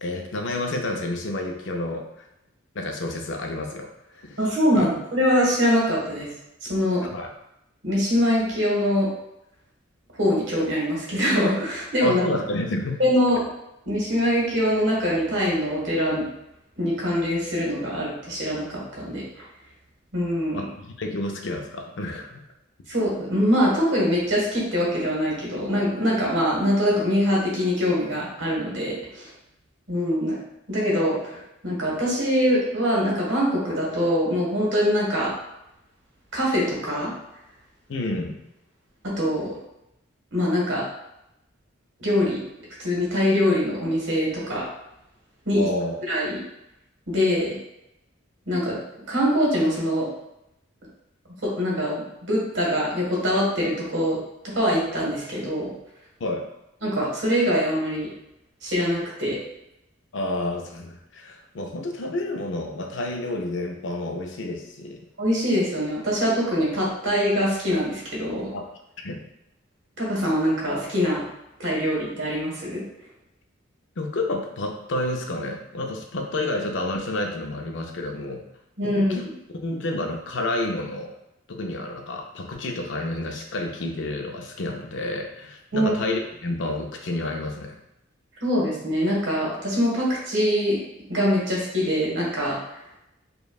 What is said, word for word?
えー、名前忘れたんですよ。三島由紀夫のなんか小説ありますよ。あ、そうなの。これは知らなかったです。その、三島由紀夫の方に興味ありますけど、でもなんか、この三島由紀夫の中にタイのお寺に関連するのがあるって知らなかったんで。うん。あ、由紀夫好きなんですか？そう、まあ特にめっちゃ好きってわけではないけど、な、なんかまあなんとなくミーハー的に興味があるので、うん、だけど、なんか私はなんかバンコクだともう本当になんかカフェとか、うん。あと、まあなんか料理、普通にタイ料理のお店とかに行くくらいで、なんか観光地もその、ほなんかブッダが横たわってるとことかは行ったんですけど、はい。なんかそれ以外あんまり知らなくて、ああ、そうね。まあ本当食べるもの、まあ、タイ料理全般は美味しいですし、美味しいですよね。私は特にパッタイが好きなんですけど、あ、タカさんはなんか好きなタイ料理ってあります？僕はパッタイですかね。私、パッタイ以外ちょっとあまりしてないっていうのもありますけども、う僕、基ん。本全部あの辛いもの、特にあのなんかパクチーとかああいうのがしっかり効いてるのが好きなので、なんかタイ料理全般を口に合いますね。そうですね。なんか私もパクチーがめっちゃ好きで、なんか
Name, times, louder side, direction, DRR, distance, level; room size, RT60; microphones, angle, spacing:
voice 1, 0.0-2.3 2.7-4.4 4.7-4.9 7.0-7.3 12.0-13.0 20.5-22.4 37.9-38.4 45.5-45.9 56.2-56.5 60.1-65.0 68.5-68.6 69.0-69.3 74.0-78.4 78.8-79.3 79.6-81.2 81.5-87.8, left 2 dB, 70° left, 3 dB, 0.5 m, -30 dB
voice 2, 4.4-6.3 6.7-7.0 7.8-9.1 10.2-12.2 13.0-13.4 13.9-16.2 16.8-19.4 20.1-20.6 22.9-29.3 29.9-30.4 30.7-35.3 36.3-37.1 39.0-39.6 40.3-40.8 42.0-42.4 42.8-44.7 45.5-45.6 46.1-46.4 47.1-47.6 48.5-48.8 49.1-50.1 51.4-54.2 54.4-55.7 56.8-58.1 58.6-59.4 65.2-68.5 70.0-71.2 71.6-72.8 78.8-79.2 85.7-85.9 88.4-90.8 91.1-92.6, equal, 70° right, -4 dB, 1.4 m, -23 dB
5.1 x 2.3 x 2.3 m, 0.86 s
head